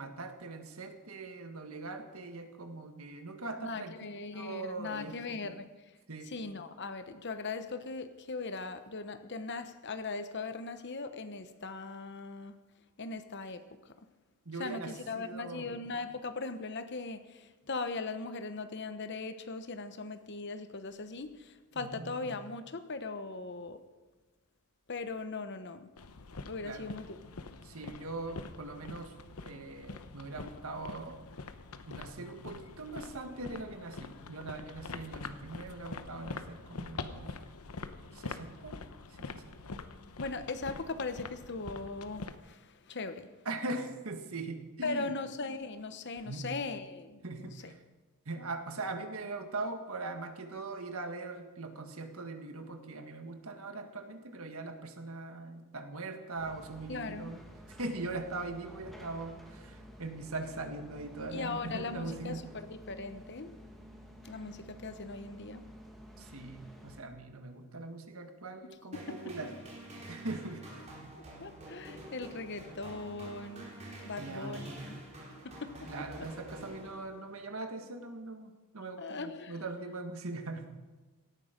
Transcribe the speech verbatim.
matarte, vencerte, doblegarte, y es como que nunca va a estar Nada que ver, tranquilo. nada que Y, ver. Sí, sí, no, a ver, yo agradezco que, que hubiera, yo na- ya nas- agradezco haber nacido en esta, en esta época. O yo sea, hubiera no quisiera haber nacido en nacido. una época, por ejemplo, en la que todavía las mujeres no tenían derechos y eran sometidas y cosas así. Falta Ujú. todavía mucho, pero, pero no, no, no, hubiera sido Claro. muy duro. Sí, yo por lo menos eh, me hubiera gustado nacer un poquito más antes de lo que nací. Yo na- yo nací en el dos mil nueve, me hubiera gustado nacer como en los sesenta, sí, Bueno, esa época parece que estuvo chévere. sesenta. Pero Sí. no sé, no sé, no sé, no sé. A- O sea, a mí me hubiera gustado, para más que todo, ir a ver los conciertos de mi grupo que a mí me gustan ahora actualmente, pero ya las personas están muertas o son muy Claro. viejitos. Y yo hubiera estado ahí mismo, hubiera estado en mi salsa viendo ahí toda Y la, ahora la la música es música. súper diferente, la música que hacen hoy en día. Sí, o sea, a mí no me gusta la música actual como popular. El reggaetón, Bad Claro, Bunny. claro, todas esas cosas a mí no, no me llaman la atención, no, no, no me gustan, me gusta otro tipo de música.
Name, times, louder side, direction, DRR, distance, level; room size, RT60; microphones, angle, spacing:
voice 1, 0.0-5.5 6.1-6.3 14.4-15.7 21.7-22.4 26.6-26.9 27.6-29.1 29.4-31.2 31.9-37.3 38.1-38.8 39.2-39.5 43.4-45.0 46.2-46.5 47.2-47.8 48.2-57.4 57.8-62.4 66.2-69.5 70.1-70.9 74.2-74.9 75.9-80.8, right 3 dB, 70° right, 6 dB, 1.7 m, -41 dB
voice 2, 3.6-5.6 6.2-12.6 13.0-13.9 14.6-23.8 24.9-25.9 26.5-27.2 40.2-43.3 44.8-47.7 56.9-57.3 61.3-63.5 64.2-65.7 68.9-69.2 71.1-73.6 74.0-75.0 75.4-76.3 79.0-79.6, left 3 dB, 50° left, 10 dB, 1.0 m, -39 dB
sound 1, 26.0-42.4, left 3 dB, 90° left, 0.9 m, -45 dB
sound 2, 56.4-67.0, equal, ahead, 2.1 m, -51 dB
sound 3, 68.9-77.4, right 1 dB, 30° right, 4.1 m, -48 dB
17.5 x 13.0 x 5.2 m, 1.3 s
head